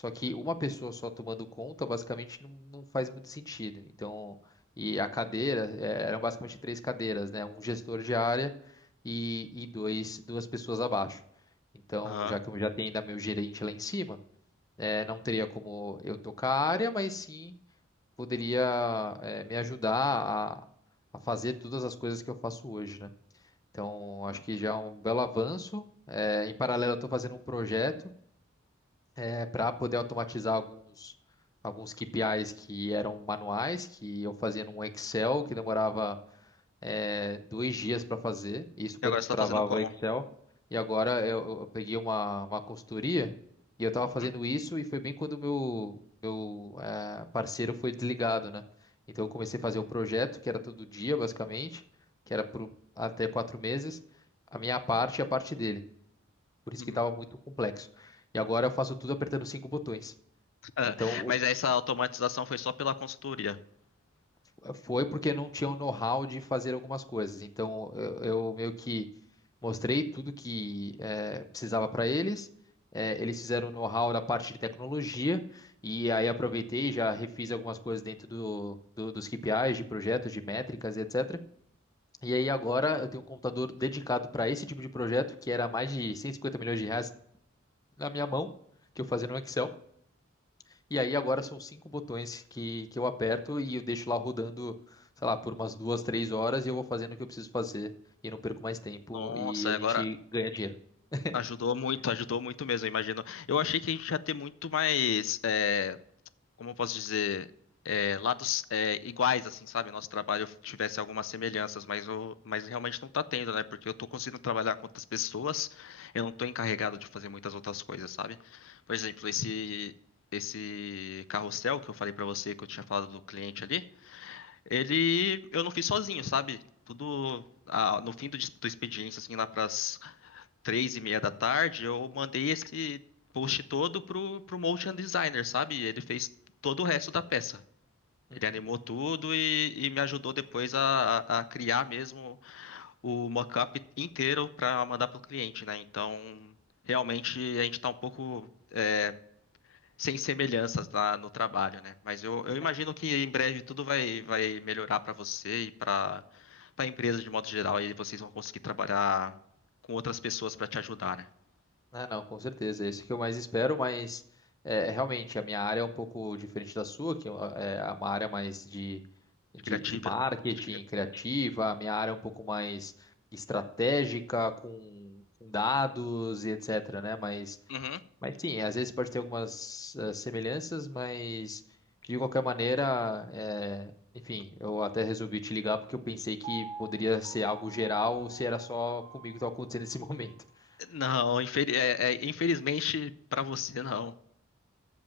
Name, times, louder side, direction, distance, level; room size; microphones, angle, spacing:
voice 1, 0.0-4.4 4.8-8.5 9.0-11.2 11.9-14.2 14.8-17.5 18.2-20.6 21.3-23.1 23.7-27.9 29.2-31.1 31.6-36.2 36.8-40.2 40.7-43.3 43.8-46.0 46.2-48.6 49.1-51.8 52.3-52.7 53.0-54.0 54.5-55.8 56.7-57.2 57.6-60.1 61.0-61.3 64.6-69.0 69.6-72.5 72.9-81.4 82.2-87.1 88.0-88.5 89.0-89.7 90.9-94.7 95.2-97.9 98.2-100.8 101.1-101.3 138.3-138.4 161.9-164.2 164.6-169.0 169.6-172.9 173.3-177.6 178.2-181.6 182.1-183.9 184.2-190.3, left 2 dB, 20° left, 0.6 m, -33 dB
voice 2, 12.0-12.4 24.3-24.4 39.0-39.9 44.2-44.3 56.8-57.1 60.6-63.6 99.1-100.1 101.3-106.0 106.6-107.5 107.9-119.9 120.3-133.0 133.3-136.3 136.6-137.6 138.3-143.7 144.0-146.5 146.8-149.1 150.0-159.4 159.9-161.3 169.7-170.1 177.7-178.0 190.8-194.2, left 7 dB, 90° left, 0.5 m, -32 dB
Piano, 186.4-190.5 191.0-191.1, right 4 dB, 35° right, 1.6 m, -46 dB
14.5 x 5.3 x 5.7 m
head